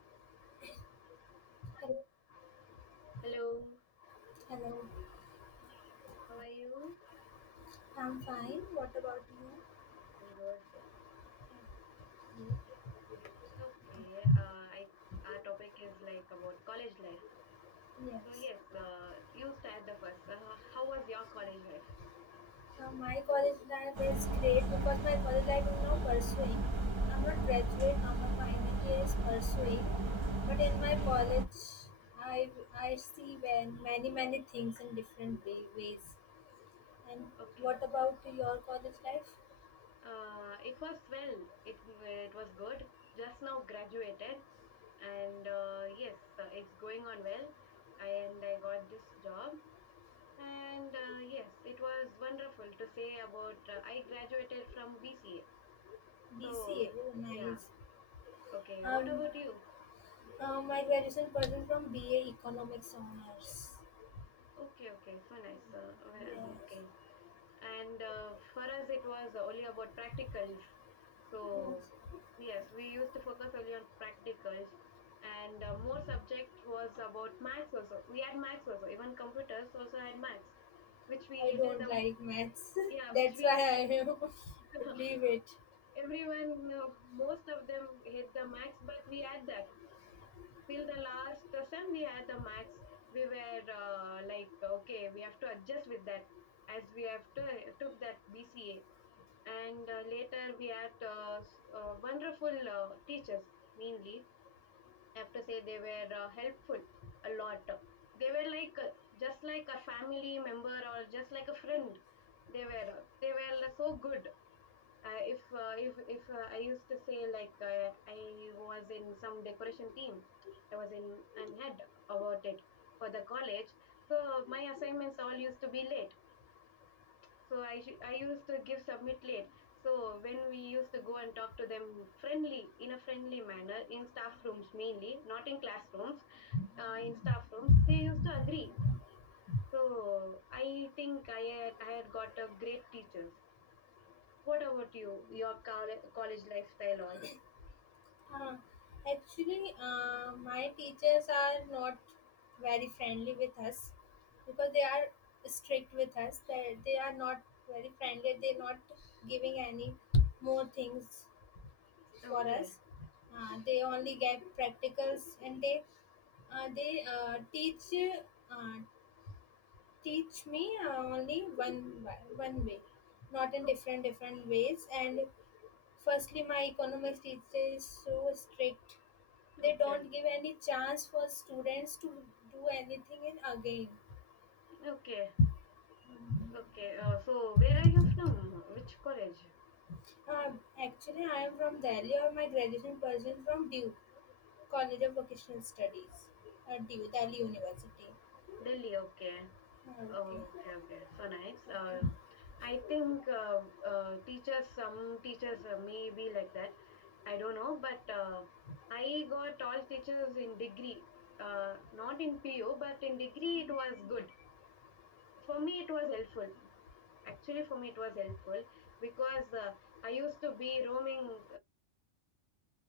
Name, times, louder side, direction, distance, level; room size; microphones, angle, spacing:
voice 1, 3.2-3.8 6.3-7.0 9.1-9.2 10.2-10.6 13.6-14.9 15.2-17.2 18.2-21.9 30.8-31.4 37.4-37.8 40.0-42.9 43.1-44.4 45.0-47.5 48.0-49.6 50.4-55.4 56.4-56.9 57.3-57.6 58.5-59.6 64.6-66.9 67.6-70.7 71.3-71.9 72.4-74.7 75.2-80.4 81.1-82.0 82.9-83.6 84.7-85.1 85.9-89.7 90.7-92.7 93.1-96.3 96.7-98.8 99.4-103.4 103.8-104.2 105.1-106.8 107.2-107.8 108.1-112.0 112.5-114.3 115.0-120.2 120.7-122.6 123.0-123.7 124.1-126.1 127.5-138.8 139.7-143.3 144.5-147.2 162.2-162.7 173.6-173.7 179.6-180.0 184.7-185.3 186.5-189.5 198.6-199.5 200.1-202.1 202.6-208.5 208.9-211.0 211.4-214.3 215.5-216.7 217.2-218.7 219.0-219.8 220.0-221.6, left 6 dB, 60° left, 0.8 m, -42 dB
voice 2, 4.5-4.9 8.0-9.5 12.4-12.6 14.2-14.4 15.3-15.4 18.0-18.2 22.8-26.6 27.1-29.9 30.4-31.8 32.2-36.0 37.1-37.3 37.6-39.2 56.3-57.6 58.8-59.3 60.4-63.3 66.2-66.6 71.5-71.8 81.4-82.5 82.8-84.2 84.9-85.4 121.4-121.5 124.8-124.9 136.5-137.3 137.7-138.5 138.8-139.0 139.5-139.6 147.2-147.3 148.3-148.6 149.1-151.9 152.6-153.7 154.6-155.1 155.7-157.4 157.7-158.8 159.2-161.0 162.3-162.6 163.3-165.8 166.5-168.2 168.5-168.8 170.1-172.8 173.3-175.2 176.1-177.8 178.1-178.7 179.6-182.2 182.5-184.0 186.1-186.6 187.0-187.1 187.7-188.3 190.3-193.9 194.7-195.9 196.7-197.7 198.5-198.6 199.9-200.6 201.9-202.1 202.8-203.0 213.5-213.7, left 6 dB, 85° left, 1.0 m, -35 dB
sound 1, 23.9-31.4, right 2 dB, 45° right, 0.3 m, -34 dB
2.3 x 2.0 x 2.7 m
omnidirectional pair, 1.3 m